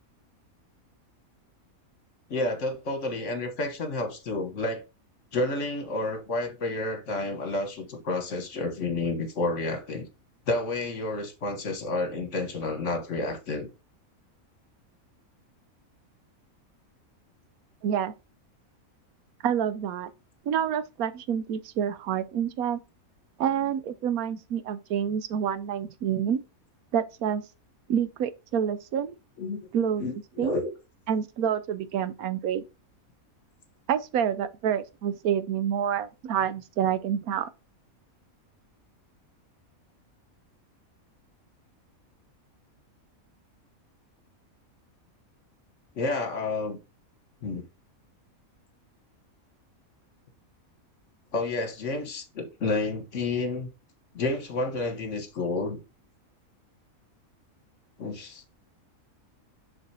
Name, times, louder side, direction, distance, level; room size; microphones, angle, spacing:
voice 1, 2.3-4.8 5.3-10.1 10.5-13.7 29.4-29.7 30.0-30.7 45.9-46.8 47.4-47.6 51.3-53.7 54.1-55.8 58.0-58.4, left 2 dB, 55° left, 1.6 m, -30 dB
voice 2, 17.8-18.1 19.4-20.1 20.5-22.8 23.4-26.4 26.9-27.4 27.9-29.1 29.7-30.0 30.4-30.5 31.1-32.6 33.9-37.5, right 8 dB, 85° right, 1.2 m, -28 dB
6.5 x 5.8 x 2.8 m
omnidirectional pair, 1.5 m